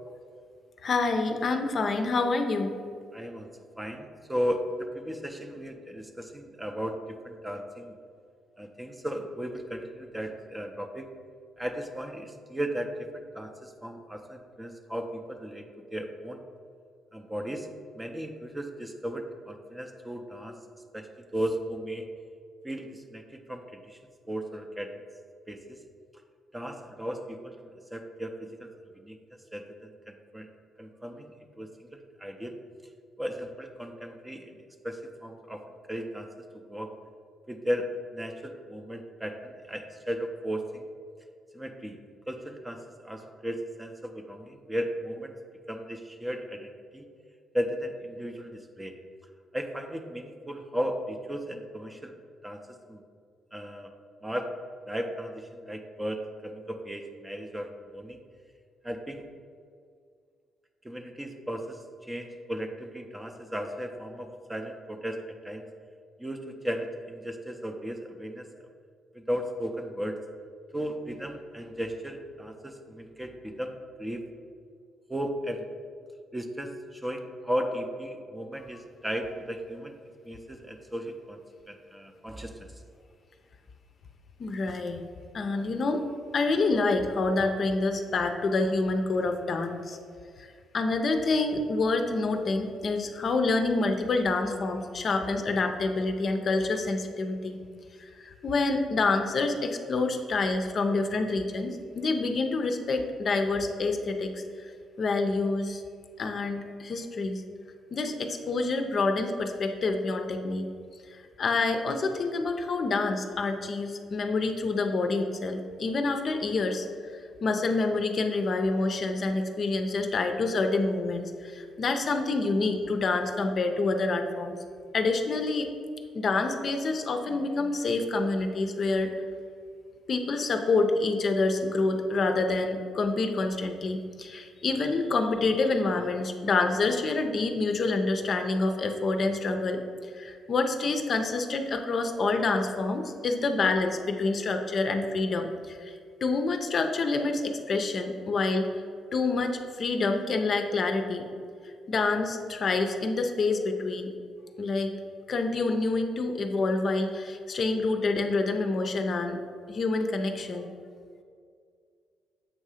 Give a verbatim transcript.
Hi, I'm fine. How are you? I am also fine. So, in the previous session, we were discussing about different dancing uh, things. So, we will continue that uh, topic. At this point, it's clear that different dances form also influence how people relate to their own uh, bodies. Many individuals discovered confidence through dance, especially those who may feel disconnected from traditional sports or academic spaces. Dance allows people to accept their physical uniqueness rather than confer- conforming into a single ideal. For example, contemporary and expressive forms often encourage dancers to work with their natural movement pattern uh, instead of forcing symmetry. Cultural dances also creates a sense of belonging where movements become a shared identity rather than individual display. I find it meaningful how rituals and commercial dances uh, mark life transition like birth, coming of age, marriage, or mourning, helping communities process change collectively. Dance is also a form of silent protest at times, used to challenge injustice or raise awareness without spoken words. Through rhythm and gesture, dancers communicate rhythm, grief, hope, and resistance, showing how deeply movement is tied to the human experiences and social consequence, uh, consciousness. Right. And you know, I really like how that brings us back to the human core of dance. Another thing worth noting is how learning multiple dance forms sharpens adaptability and cultural sensitivity. When dancers explore styles from different regions, they begin to respect diverse aesthetics, values, and histories. This exposure broadens perspective beyond technique. I also think about how dance archives memory through the body itself. Even after years, muscle memory can revive emotions and experiences tied to certain movements. That's something unique to dance compared to other art forms. Additionally, dance spaces often become safe communities where people support each other's growth rather than compete constantly. Even in competitive environments, dancers share a deep mutual understanding of effort and struggle. What stays consistent across all dance forms is the balance between structure and freedom. Too much structure limits expression, while too much freedom can lack clarity. Dance thrives in the space between, like continuing to evolve while staying rooted in rhythm, emotion, and human connection.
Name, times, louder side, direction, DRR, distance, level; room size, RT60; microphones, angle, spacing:
voice 1, 0.8-2.7 84.4-85.0 85.3-86.0 86.3-90.0 90.4-90.5 90.7-97.6 98.0-104.4 105.0-105.8 106.2-107.4 107.9-110.6 111.4-117.1 117.4-124.6 124.9-125.7 126.1-129.1 130.1-139.8 140.2-145.9 146.2-148.7 149.1-151.3 151.9-154.1 154.6-155.0 155.3-159.4 159.7-160.7, left 3 dB, 50° left, 5 dB, 0.5 m, -27 dB
voice 2, 3.1-3.5 3.8-7.9 8.6-11.1 11.6-15.6 15.9-16.4 17.1-17.7 17.9-20.6 20.9-22.1 22.6-24.0 24.3-24.9 25.5-25.8 26.5-27.6 27.9-28.7 29.0-29.2 29.5-30.5 30.8-32.6 33.2-34.6 34.8-36.3 36.5-36.9 37.5-40.9 41.5-42.0 42.3-45.3 45.7-47.0 47.5-49.0 49.5-52.1 52.4-53.0 53.5-53.9 54.2-54.5 54.9-58.2 58.8-59.2 60.8-65.7 66.2-68.5 69.1-70.2 70.7-74.3 75.1-75.6 76.3-80.0 80.3-81.4 81.7-82.8, equal, 10° right, 5 dB, 0.5 m, -35 dB
7.4 x 2.7 x 4.8 m, 2.2 s
cardioid pair, 90°, 0 cm